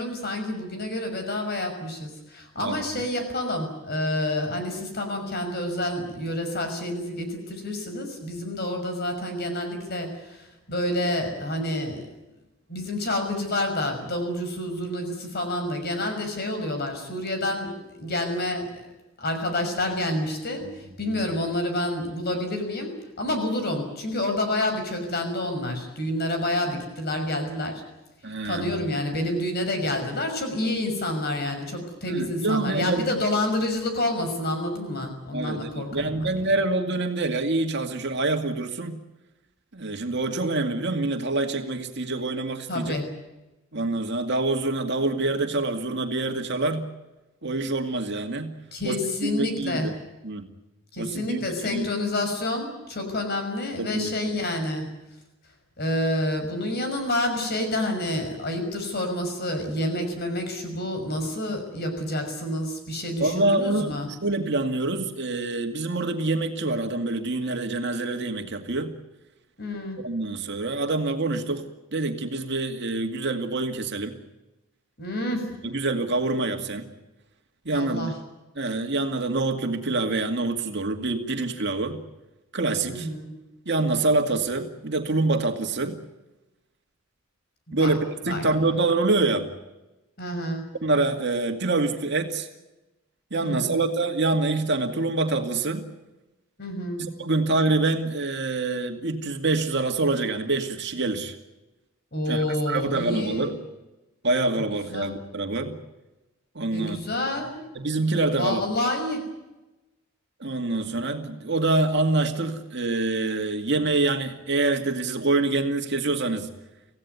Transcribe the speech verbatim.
Sanki bugüne göre bedava yapmışız. Ama tamam. Şey yapalım, e, hani siz tamam kendi özel yöresel şeyinizi getirtirsiniz. Bizim de orada zaten genellikle böyle hani bizim çalgıcılar da, davulcusu, zurnacısı falan da genelde şey oluyorlar. Suriye'den gelme arkadaşlar gelmişti. Bilmiyorum onları ben bulabilir miyim? Ama bulurum. Çünkü orada bayağı bir köklendi onlar. Düğünlere bayağı bir gittiler, geldiler. Hmm. Tanıyorum yani. Benim düğüne de geldiler. Çok iyi insanlar yani. Çok temiz insanlar. Yani bir de dolandırıcılık olmasın, anladın mı? Ondan da korkuyorum. Yani ben nereli olduğu önemli değil ya. İyi çalsın, şöyle ayak uydursun. Ee, şimdi o çok önemli biliyor musun? Millet halay çekmek isteyecek, oynamak isteyecek. Tabii. Ondan sonra davul zurna, davul bir yerde çalar, zurna bir yerde çalar. O iş olmaz yani. Kesinlikle. Hı. Kesinlikle senkronizasyon çok önemli ve şey yani e, bunun yanında bir şey de hani ayıptır sorması, yemek memek şu bu nasıl yapacaksınüz, bir şey düşündünüz mü? Şöyle planlıyoruz. Ee, bizim orada bir yemekçi var, adam böyle düğünlerde, cenazelerde yemek yapıyor. Hmm. Ondan sonra adamla konuştuk, dedik ki biz bir e, güzel bir koyun keselim. Hmm. Güzel bir kavurma yap sen. Yanına, e, yanına da nohutlu bir pilav veya nohutsuz da olur. Bir pirinç pilavı. Klasik. Hmm. Yanına salatası. Bir de tulumba tatlısı. Böyle plastik tablolar oluyor ya. Hı-hı. Onlara e, pilav üstü et. Yanına Hı-hı. salata. Yanına iki tane tulumba tatlısı. Hı-hı. Biz bugün takriben e, üç yüz beş yüz arası olacak yani. beş yüz kişi gelir. Yani tarafı da kalabalık. Bayağı kalabalık yani bu tarafı. Ondan güzel. Bizimkiler de vallahi. Ondan sonra o da anlaştık. Ee, yemeği yani eğer dedi siz koyunu kendiniz kesiyorsanız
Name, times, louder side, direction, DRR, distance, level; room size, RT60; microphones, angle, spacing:
voice 1, 0.0-12.0 12.7-18.7 19.2-27.8 28.4-36.4 42.7-43.1 48.7-49.9 50.9-54.9 55.8-64.1 69.6-70.0 75.0-75.5 77.7-78.1 82.9-83.3 87.7-87.9 88.2-88.5 90.2-90.7 93.4-93.9 96.6-97.0 102.1-103.5 104.9-105.1 106.7-107.6 108.3-109.2, left 1 dB, 50° left, 6 dB, 6.0 m, -28 dB
voice 2, 2.6-3.0 21.1-21.2 28.2-28.7 32.1-33.0 35.3-39.0 39.7-43.0 43.7-46.9 47.4-48.5 48.8-49.9 50.2-50.5 51.0-51.9 53.8-54.1 63.2-68.9 70.0-74.2 75.6-76.8 77.7-78.1 78.6-82.0 82.5-83.1 83.7-86.0 87.7-89.5 90.8-92.5 93.3-95.8 97.0-101.3 102.3-103.6 104.2-105.8 106.6-107.0 107.8-108.6 110.4-116.5, right 2 dB, 55° right, 5 dB, 2.3 m, -26 dB
26.0 x 16.5 x 9.6 m, 1.0 s
head